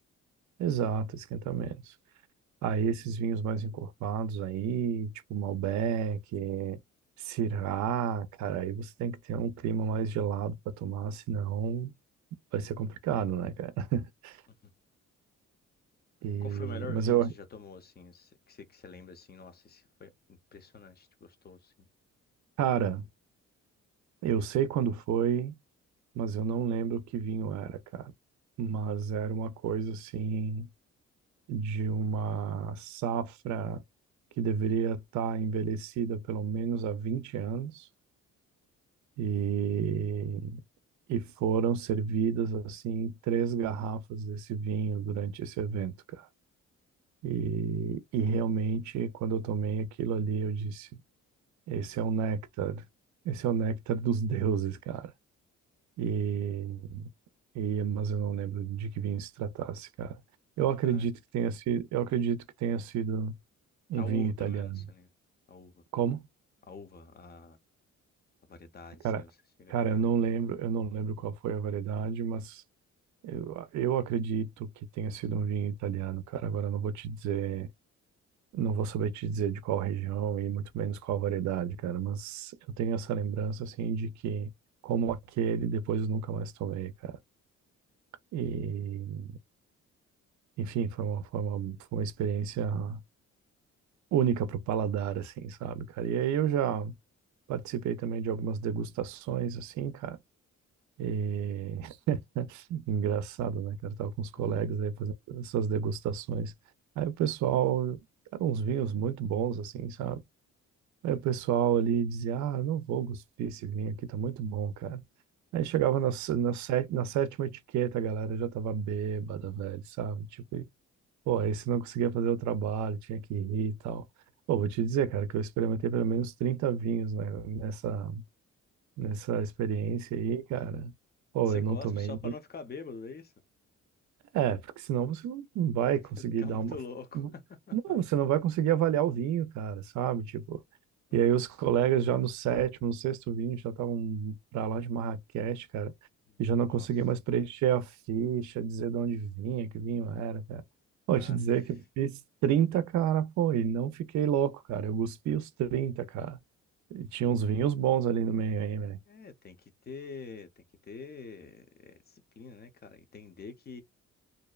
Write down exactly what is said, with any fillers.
Exato, esquenta menos. Aí esses vinhos mais encorpados aí, tipo Malbec, Syrah, cara, aí você tem que ter um clima mais gelado para tomar, senão vai ser complicado, né, cara? Qual foi o E, melhor mas vinho que eu, você já tomou, assim, esse- que você, que você lembra, assim, nossa, esse foi impressionante, gostoso, assim. cara, eu sei quando foi, mas eu não lembro que vinho era, cara. Mas era uma coisa assim de uma safra que deveria estar envelhecida pelo menos há vinte anos e, e foram servidas assim três garrafas desse vinho durante esse evento, cara. E, e realmente, quando eu tomei aquilo ali, eu disse: esse é o néctar, esse é o néctar dos deuses, cara. E, e, mas eu não lembro de que vinho se tratasse, cara. Eu Ah, acredito que tenha sido, eu acredito que tenha sido um a vinho uva, pelo menos, italiano. você lembra? A uva. Como? A uva, a, a variedade, sim, Cara, você chega a cara, eu lembrar. não lembro, eu não lembro qual foi a variedade, mas eu, eu acredito que tenha sido um vinho italiano, cara. Agora eu não vou te dizer, não vou saber te dizer de qual região e muito menos qual variedade, cara. Mas eu tenho essa lembrança assim de que como aquele depois eu nunca mais tomei, cara. E enfim, foi uma, foi uma, foi uma experiência única pro paladar, assim, sabe, cara? E aí eu já participei também de algumas degustações, assim, cara. E engraçado, né, cara? Tava com os colegas aí fazendo essas degustações. Aí o pessoal, eram uns vinhos muito bons, assim, sabe? Aí o pessoal ali dizia: ah, não vou cuspir esse vinho aqui, tá muito bom, cara. Aí chegava na, s- na, sé- na sétima etiqueta, a galera já tava bêbada, velho, sabe? Tipo, pô, aí você não conseguia fazer o trabalho, tinha que rir e tal. Pô, vou te dizer, cara, que eu experimentei pelo menos trinta vinhos, né, nessa, nessa experiência aí, cara. Pô, Você eu não gosta só tomei. pra não ficar bêbado, é isso? É, porque senão você não não vai Você conseguir fica dar muito uma. louco. Não, você não vai conseguir avaliar o vinho, cara, sabe? Tipo, e aí os colegas já no sétimo, no sexto vinho já estavam pra lá de Marrakech, cara, e já não conseguia Nossa. mais preencher a ficha, dizer de onde vinha, que vinho era, cara. Vou te Ah, dizer que eu fiz trinta, cara, pô, e não fiquei louco, cara. Eu cuspi os trinta, cara. E tinha uns vinhos bons ali no meio aí, velho. é, tem que ter, tem que ter é, disciplina, né, cara? Entender que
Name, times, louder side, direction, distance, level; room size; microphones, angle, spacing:
voice 1, 0.6-1.9 2.6-6.8 7.2-11.9 12.5-14.4 16.2-17.3 22.6-23.1 24.2-25.5 26.1-28.1 28.6-30.7 31.5-33.8 34.4-37.9 39.2-40.6 41.1-46.3 47.2-51.0 51.7-52.8 53.2-55.1 56.0-57.1 57.5-60.2 60.6-63.3 63.9-64.8 65.9-66.2 69.0-69.2 69.7-72.6 73.2-74.7 75.0-77.7 78.5-84.5 84.8-87.2 88.3-89.3 90.6-93.0 94.1-97.0 97.5-100.2 101.0-106.5 107.0-108.0 108.3-110.2 111.0-115.0 115.5-120.7 121.3-124.1 124.5-128.2 129.0-130.9 131.3-132.3 134.3-136.7 137.1-137.3 137.7-140.6 141.1-145.9 146.4-150.6 151.1-156.4 156.9-159.0, right 8 dB, 70° right, 0.5 m, -30 dB
voice 2, 16.4-21.9 60.8-61.1 64.0-65.1 65.5-65.8 66.7-67.6 68.5-69.3 69.6-70.0 104.5-104.6 129.6-129.8 131.5-133.3 136.4-137.4 137.7-137.8 141.1-141.2 146.3-146.9 151.2-151.4 159.1-160.5 160.9-163.8, left 4 dB, 30° left, 0.7 m, -46 dB
2.7 x 2.0 x 2.3 m
cardioid pair, 90°, 30 cm